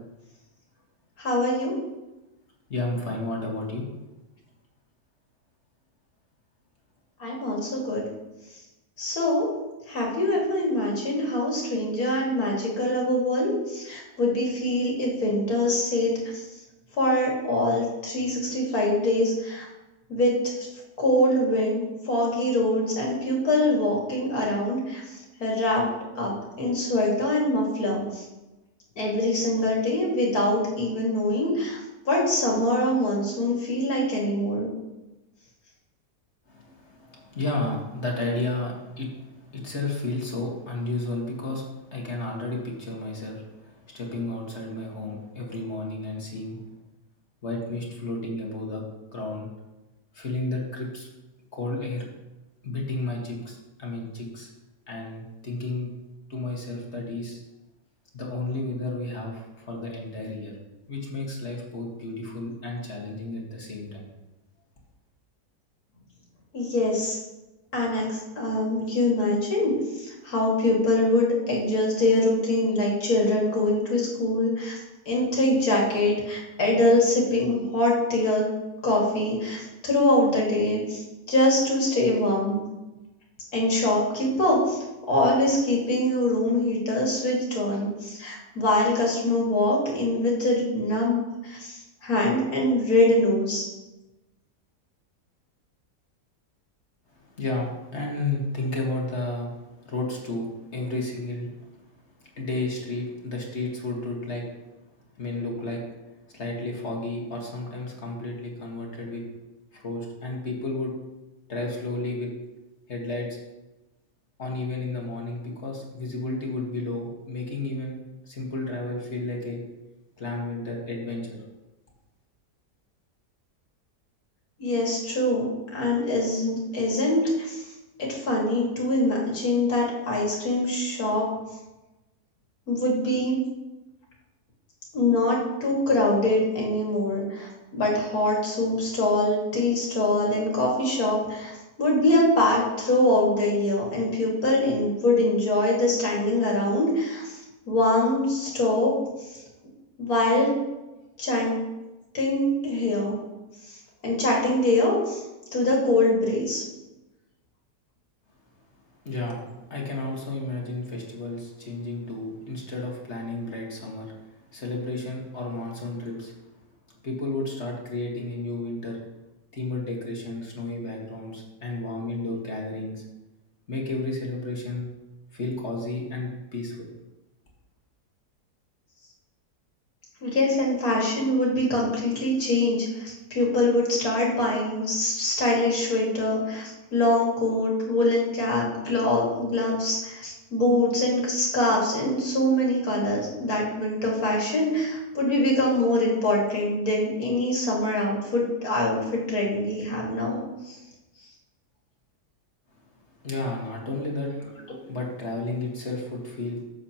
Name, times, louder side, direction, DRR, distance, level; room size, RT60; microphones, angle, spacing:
voice 1, 1.2-1.7 7.2-8.0 9.0-9.5 9.9-16.5 16.9-19.7 20.1-20.7 21.0-25.9 26.1-28.3 29.0-34.7 66.5-67.2 67.7-74.8 75.1-78.5 78.8-82.6 83.5-84.8 85.1-93.7 124.6-125.4 125.7-127.7 128.0-131.3 132.7-133.4 134.9-141.5 141.8-147.4 147.7-149.3 150.0-150.5 151.2-151.6 152.1-153.2 153.7-153.8 154.0-155.2 155.5-156.6 180.2-200.8, left 1 dB, 60° left, -3 dB, 2.5 m, -24 dB
voice 2, 2.7-3.9 36.5-46.6 47.4-48.8 49.1-49.5 50.1-51.1 51.5-52.1 52.6-54.5 54.9-55.9 56.3-57.4 58.1-60.5 60.9-64.1 97.2-99.5 99.8-101.5 102.4-104.5 105.2-105.8 106.3-109.2 109.7-110.9 111.5-112.3 112.9-113.3 114.4-118.0 118.3-119.6 120.2-121.3 159.1-159.4 159.7-164.1 164.5-166.3 167.0-169.0 169.5-173.0 173.7-174.9 175.3-176.9 203.2-204.3 204.9-206.6, left 2 dB, 45° left, -1 dB, 1.9 m, -32 dB
13.5 x 7.1 x 2.9 m, 1.0 s
omnidirectional pair, 1.8 m